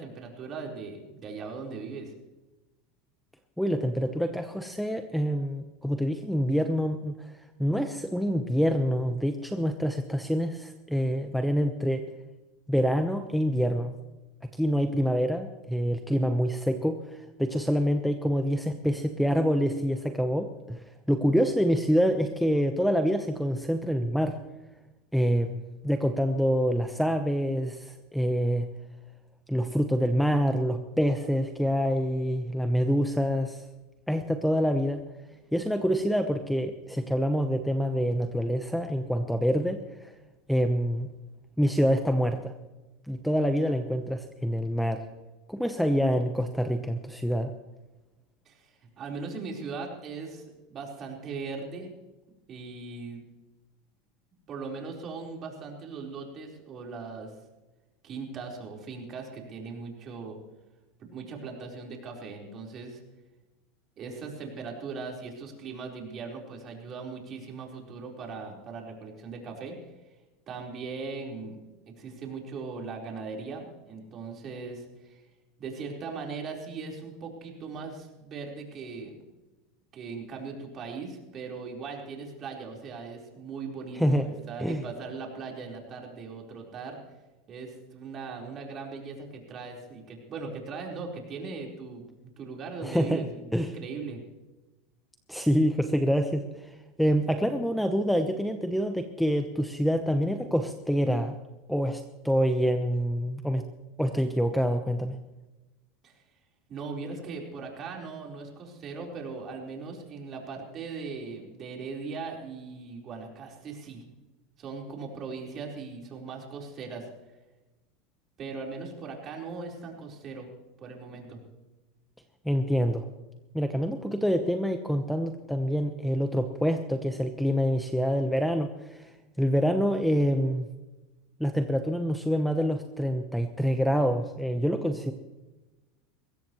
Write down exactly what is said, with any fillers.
temperatura de, de allá donde vives? Uy, la temperatura acá, José, em, como te dije, en invierno no es un invierno. De hecho, nuestras estaciones eh, varían entre verano e invierno. Aquí no hay primavera, eh, el clima es muy seco. De hecho, solamente hay como diez especies de árboles y ya se acabó. Lo curioso de mi ciudad es que toda la vida se concentra en el mar, eh, ya contando las aves, eh, los frutos del mar, los peces que hay, las medusas, ahí está toda la vida. Y es una curiosidad porque si es que hablamos de temas de naturaleza en cuanto a verde, em, mi ciudad está muerta y toda la vida la encuentras en el mar. ¿Cómo es allá en Costa Rica, en tu ciudad? Al menos en mi ciudad es bastante verde y por lo menos son bastantes los lotes o las quintas o fincas que tienen mucho, mucha plantación de café. Entonces, estas temperaturas y estos climas de invierno pues ayudan muchísimo a futuro para, para la recolección de café. También existe mucho la ganadería, entonces de cierta manera sí es un poquito más verde que, que en cambio tu país, pero igual tienes playa, o sea, es muy bonito estar y pasar la playa en la tarde o trotar. Es una, una gran belleza que traes, y que, bueno, que traes, no, que tiene tu, tu lugar donde vives, increíble. Sí, José, gracias. Em, aclárame una duda. Yo tenía entendido de que tu ciudad también era costera, o estoy en, o me- o estoy equivocado, cuéntame. No, vieras que por acá no, no es costero, pero al menos en la parte de, de Heredia y Guanacaste sí, son como provincias y son más costeras, pero al menos por acá no es tan costero por el momento. Entiendo. Mira, cambiando un poquito de tema y contando también el otro puesto, que es el clima de mi ciudad del verano. El verano, em, las temperaturas no suben más de los treinta y tres grados. Eh, yo lo considero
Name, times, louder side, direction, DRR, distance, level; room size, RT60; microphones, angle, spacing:
voice 1, 0.0-2.1 48.4-51.9 52.5-53.2 54.5-57.3 58.0-60.4 61.0-63.0 64.0-69.8 70.5-71.6 71.9-75.2 75.6-79.2 79.9-87.0 87.5-92.1 92.4-94.2 106.0-106.2 106.7-114.0 114.6-117.1 118.4-120.5 120.8-121.4, right 4 dB, 40° right, 0 dB, 4.4 m, -39 dB
voice 2, 3.6-7.3 7.6-12.0 12.7-13.9 14.6-24.4 25.1-25.5 25.8-28.7 29.5-33.6 34.1-35.0 35.5-40.1 40.5-41.1 41.6-42.5 43.1-45.0 45.5-47.5 83.9-84.3 84.6-84.8 92.8-93.3 93.5-93.7 95.3-101.4 101.7-103.6 104.0-105.2 122.4-123.0 123.5-129.1 129.4-130.7 131.4-135.1, equal, ahead, 7 dB, 1.0 m, -26 dB
21.5 x 16.5 x 3.2 m, 1.1 s
supercardioid pair, 110°, 0 cm